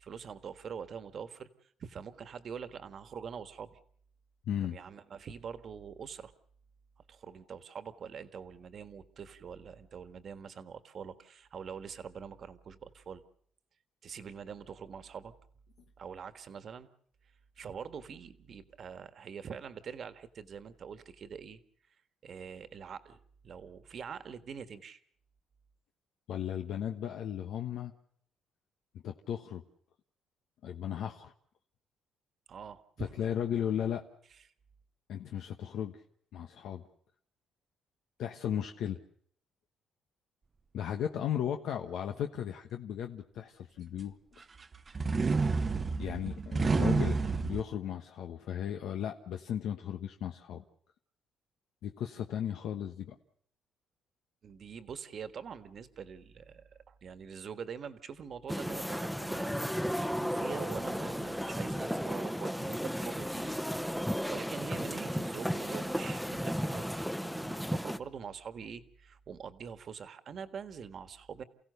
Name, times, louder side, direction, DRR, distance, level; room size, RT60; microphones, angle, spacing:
voice 1, 0.0-1.5 1.8-3.8 4.7-6.3 7.1-13.2 14.0-15.3 16.0-16.9 17.6-21.6 22.2-25.0 32.5-33.1 54.4-59.7 60.0-63.6 63.9-71.4, right 7 dB, 50° right, 10 dB, 1.6 m, -44 dB
voice 2, 4.5-4.8 26.3-27.9 28.9-29.6 30.6-31.3 33.0-34.0 35.1-36.0 36.3-36.8 38.2-39.0 40.7-44.5 46.0-50.6 51.8-53.1, left 9 dB, 75° left, 5 dB, 1.2 m, -36 dB
sound 1, 44.7-47.6, right 4 dB, 30° right, 0.9 m, -29 dB
sound 2, 58.5-68.0, equal, ahead, 1.0 m, -34 dB
29.0 x 16.5 x 6.8 m, 0.63 s
cardioid pair, 120°, 0 cm